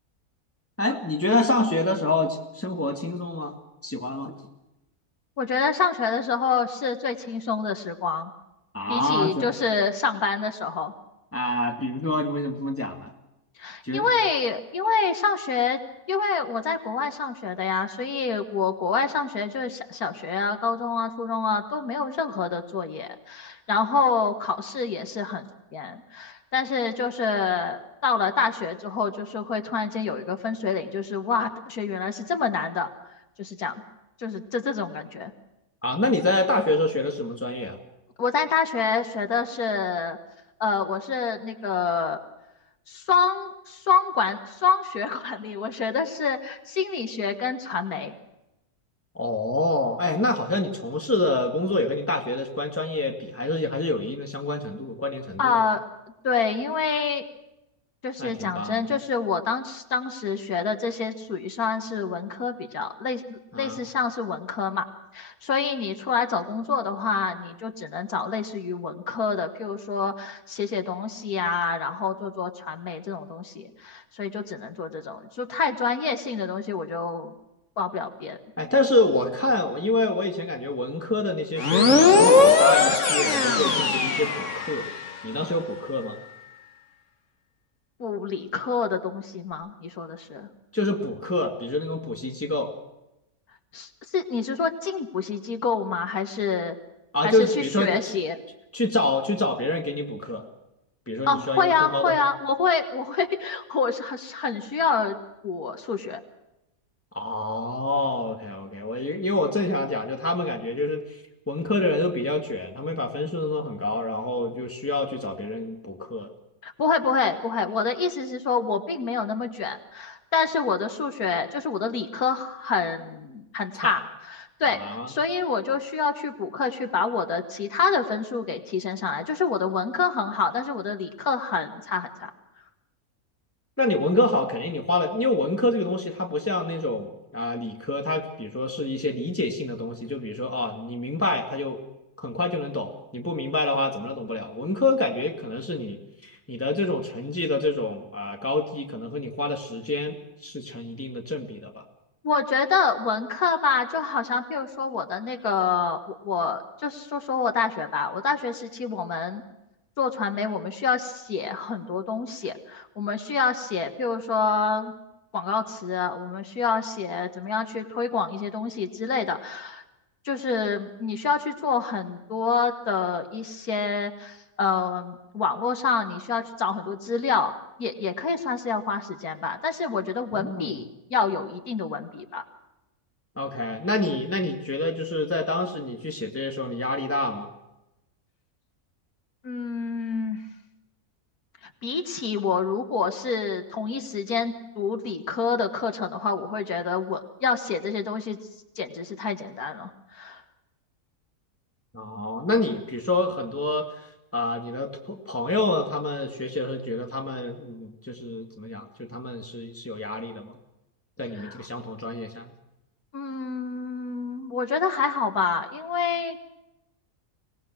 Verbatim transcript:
哎，你觉得上学的时候生活轻松吗？喜欢吗？我觉得上学的时候是最轻松的时光，比啊，起就这是上班的时候。啊，比如说你为什么这么讲呢？因觉为因为上学，因为我在国外上学的呀，所以我国外上学就是小小学啊、高中啊、初中啊都没有任何的作业，然后考试也是很严。但是就是到了大学之后，就是会突然间有一个分水岭，就是哇，大学原来是这么难的，就是这样，就是这这种感觉。啊，那你在大学的时候学的是什么专业啊？我在大学学的是，呃，我是那个双双管双学管理，我学的是心理学跟传媒。哦，哎，那好像你从事的工作也和你大学的关专业比，还是还是有一定的相关程度、关联程度的。啊、对，因为就那也是讲真，挺棒的。就是我当时当时学的这些属于算是文科比较类似类似啊，像是文科嘛，所以你出来找工作的话，你就只能找类似于文科的，譬如说写写东西呀、然后做做传媒这种东西，所以就只能做这种，就太专业性的东西我就报不了边。哎，但是我看，我因为我以前感觉文科的那些学生啊，都好大一批人会进行一些补课。你当时有补课吗？不理科的东西吗？你说的是？就是补课，比如说那种补习机构。是你是说进补习机构吗？还是啊，还是去就是比如说学习？去找去找别人给你补课，比如说啊，你需要一会啊个更高的。会啊，我会我会我是很很需要补数学。哦，OK OK，我因因为我正想讲，就他们感觉就是文科的人都比较卷，他们把分数弄得很高，然后就需要去找别人补课。不会不会不会，我的意思是说我并没有那么卷，但是我的数学就是我的理科很很差，差对，啊。所以我就需要去补课去把我的其他的分数给提升上来。就是我的文科很好，但是我的理科很差很差。那你文科好，肯定你花了，因为文科这个东西它不像那种啊、理科，它比如说是一些理解性的东西，就比如说啊你明白它就很快就能懂，你不明白的话怎么都懂不了。文科感觉可能是你你的这种成绩的这种啊、高低，可能和你花的时间是成一定的正比的吧。我觉得文科吧，就好像譬如说我的那个，我我就是说说我大学吧，我大学时期我们做传媒，我们需要写很多东西，我们需要写，譬如说广告词，我们需要写怎么样去推广一些东西之类的，就是你需要去做很多的一些，呃，网络上你需要去找很多资料，也也可以算是要花时间吧。但是我觉得文嗯。笔要有一定的文笔吧。OK，那你那你觉得就是在当时你去写这些时候，你压力大吗？嗯，比起我如果是同一时间读理科的课程的话，我会觉得我要写这些东西简直是太简单了。哦，那你比如说很多啊、你的同朋友他们学习的时候觉得他们嗯，就是怎么讲，就他们是是有压力的吗？在你们这个相同专业下。嗯，我觉得还好吧，因为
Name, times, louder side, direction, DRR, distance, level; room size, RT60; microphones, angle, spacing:
voice 1, 0.8-3.6 3.8-4.3 8.7-9.5 11.3-13.1 13.8-14.1 35.8-37.8 49.1-55.6 58.2-58.9 63.5-63.8 78.6-84.9 85.2-86.2 90.7-92.7 97.1-97.9 98.7-100.5 101.1-102.2 107.1-111.2 111.5-116.3 123.8-124.0 124.7-125.1 133.8-141.8 142.2-151.8 180.3-180.8 183.4-187.5 201.9-203.9 204.3-208.9 209.1-210.6 211.2-212.5, left 2 dB, 10° left, 4 dB, 2.0 m, -27 dB
voice 2, 5.4-8.3 8.9-10.9 13.6-15.8 16.1-25.5 25.7-32.9 33.4-33.7 34.2-35.3 38.2-40.2 40.6-42.2 42.9-48.1 55.4-55.8 56.2-57.2 58.0-64.9 65.1-77.3 77.8-78.4 88.0-90.5 93.7-96.8 97.2-98.4 101.3-105.2 105.4-106.2 116.6-124.0 124.3-124.8 125.1-132.3 152.2-159.4 160.0-164.9 165.3-169.8 170.3-182.4 189.4-190.4 191.8-198.4 198.8-200.4 211.4-211.7 213.1-216.4, left 5 dB, 80° left, 9 dB, 1.9 m, -27 dB
sound 1, 81.6-85.1, left 5 dB, 55° left, 1.7 m, -18 dB
24.5 x 18.5 x 6.2 m, 0.91 s
omnidirectional pair, 1.5 m